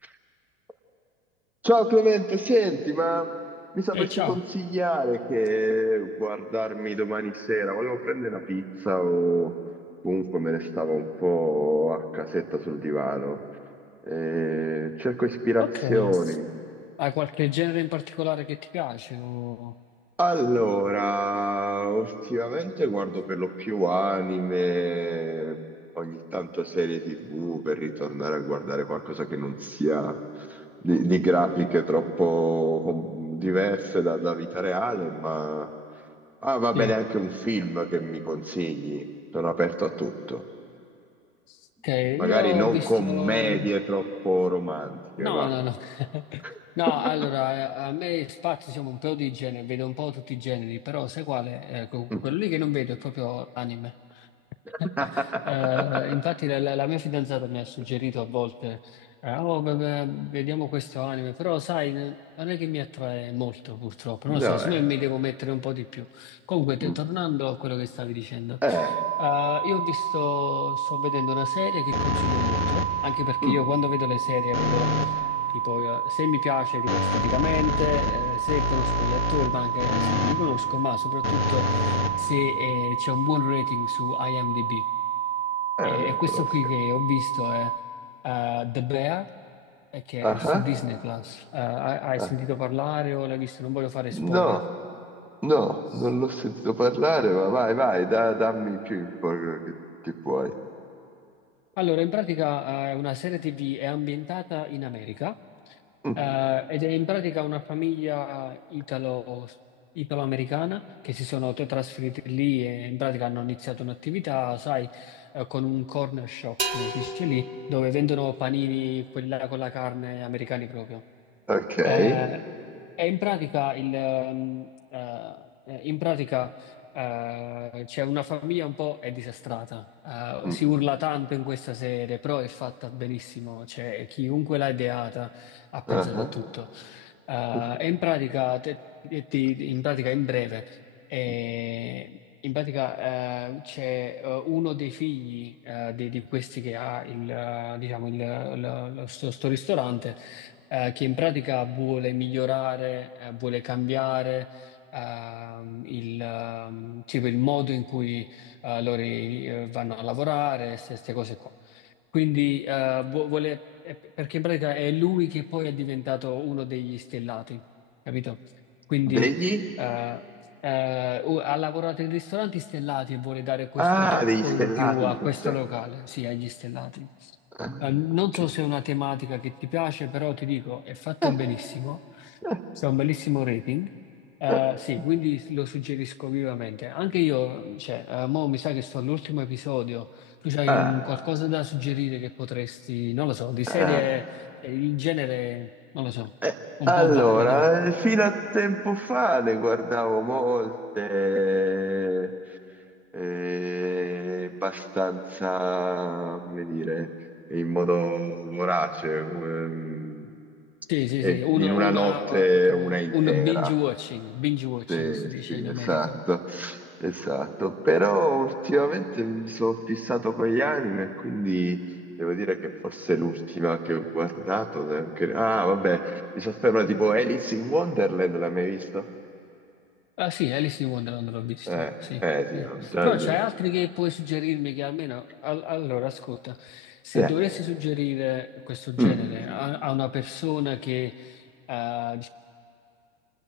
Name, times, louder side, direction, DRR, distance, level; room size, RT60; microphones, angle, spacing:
voice 1, 1.6-3.3 3.7-9.5 10.0-13.4 14.1-16.5 20.2-25.6 25.9-30.2 30.8-35.7 36.4-39.0 39.3-40.4 42.2-45.5 46.4-46.5 52.1-52.2 54.6-55.4 55.8-55.9 64.3-64.7 66.8-66.9 68.6-68.9 73.4-73.6 85.8-86.4 90.2-90.6 92.2-92.3 94.1-94.6 95.4-99.7 100.0-100.5 106.0-106.2 121.5-122.2 130.4-130.6 135.9-136.3 137.5-137.6 169.1-169.6 173.8-175.1 175.4-175.6 177.6-177.9 181.2-181.3 182.4-182.6 184.5-184.6 190.7-190.9 193.7-194.0 196.4-196.5 196.9-202.3 203.1-207.1 207.5-210.3 211.2-213.7 214.9-221.8 222.2-222.6 222.8-229.0 231.7-231.9 232.2-233.3 237.1-237.3 239.0-239.2, right 1 dB, 5° right, 7 dB, 1.5 m, -25 dB
voice 2, 3.9-4.4 15.6-16.4 17.0-19.7 36.7-36.9 41.5-43.7 45.2-46.4 46.8-54.3 54.8-75.3 75.5-84.8 85.8-87.7 88.2-89.3 89.9-94.6 101.8-105.4 105.7-105.8 106.2-109.6 110.0-121.0 121.8-122.4 123.0-138.8 139.0-140.8 141.1-163.6 163.8-167.6 168.1-168.4 168.9-169.3 169.8-170.2 170.6-177.3 177.8-182.4 182.8-183.9 184.4-196.3 196.8-197.7 210.9-216.2 230.2-232.2 232.5-242.3, left 18 dB, 45° left, 12 dB, 0.6 m, -29 dB
sound 1, 68.8-87.8, right 11 dB, 50° right, 0.8 m, -28 dB
sound 2, 71.9-73.1 74.5-75.2 76.9-80.5 81.2-82.7, left 5 dB, 70° left, 1.5 m, -27 dB
sound 3, 116.6-120.2, right 2 dB, 85° right, 2.3 m, -36 dB
27.5 x 19.5 x 8.0 m, 2.5 s
figure-of-eight pair, 95°, 32 cm